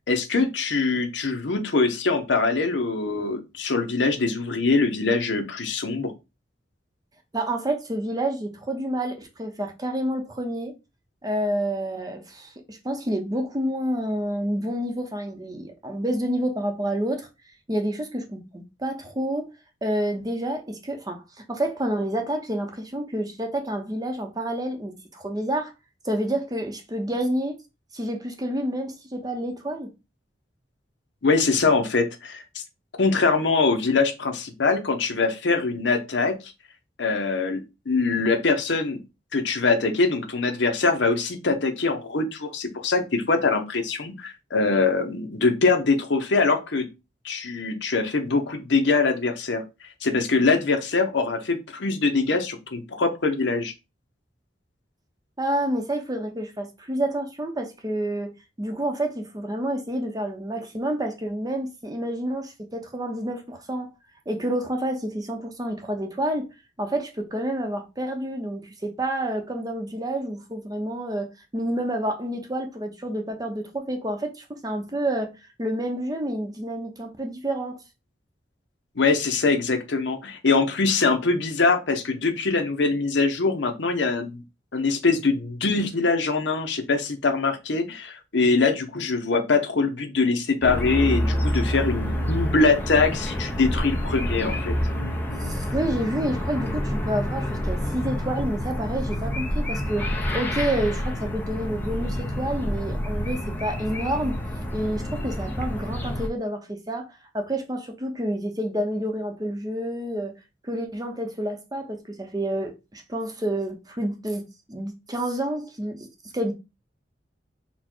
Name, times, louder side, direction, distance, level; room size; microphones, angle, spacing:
voice 1, 0.1-6.1 31.2-32.6 33.0-36.5 37.0-39.0 39.3-46.9 47.2-49.7 50.0-53.7 79.0-84.4 84.7-94.7, left 3 dB, 75° left, 0.8 m, -23 dB
voice 2, 7.3-10.7 11.2-17.3 17.7-19.5 19.8-21.2 21.5-25.7 26.0-27.6 27.9-29.9 55.4-58.3 58.6-63.9 64.3-66.5 66.8-75.3 75.6-77.8 95.4-104.4 104.7-107.1 107.3-110.3 110.6-116.1 116.3-116.5, right 1 dB, 20° right, 0.8 m, -29 dB
sound 1, 90.6-106.3, equal, 10° left, 0.6 m, -28 dB
4.2 x 2.2 x 4.4 m
head